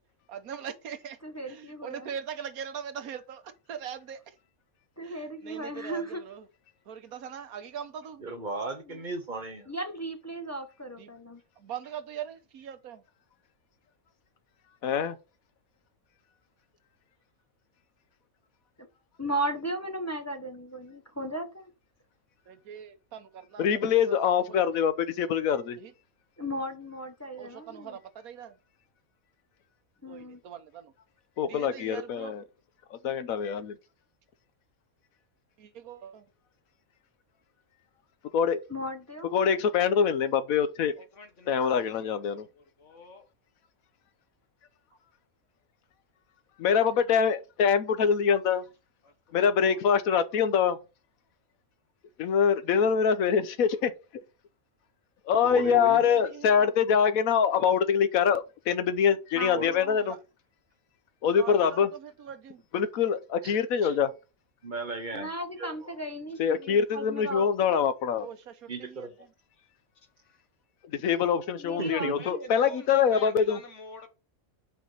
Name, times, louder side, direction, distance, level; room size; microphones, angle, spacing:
voice 1, 0.3-1.2 1.5-4.2 5.0-6.5 6.9-8.3 11.0-11.1 11.6-13.0 22.5-23.9 24.5-24.8 25.8-25.9 27.4-28.5 30.1-30.9 31.5-32.3 35.6-36.2 41.0-41.1 55.5-56.7 60.0-60.2 61.3-62.6 68.2-69.1, right 8 dB, 80° right, 1.4 m, -41 dB
voice 2, 1.2-2.1 5.0-6.2 8.8-9.0 9.7-11.4 19.2-21.7 26.4-28.0 30.0-30.4 38.7-39.3 59.4-60.0 65.1-67.7 71.6-72.5, right 1 dB, 15° left, 0.6 m, -36 dB
voice 3, 8.2-9.7 55.4-56.0 59.5-59.7 63.4-63.6 63.8-63.9 64.6-65.3 65.6-65.8 68.7-69.1 71.8-72.2, right 3 dB, 40° right, 1.0 m, -35 dB
voice 4, 14.8-15.1 23.6-25.8 31.4-32.4 33.0-33.8 38.3-38.6 39.3-40.9 41.5-42.5 46.6-48.6 49.3-50.8 52.2-53.9 55.3-60.1 61.2-61.9 62.7-64.1 66.4-68.3 70.9-73.6, left 7 dB, 75° left, 1.1 m, -24 dB
voice 5, 41.1-43.3 49.0-49.4 49.7-49.8 72.1-72.3 72.6-74.1, left 4 dB, 55° left, 1.6 m, -47 dB
5.6 x 4.7 x 5.4 m
omnidirectional pair, 1.5 m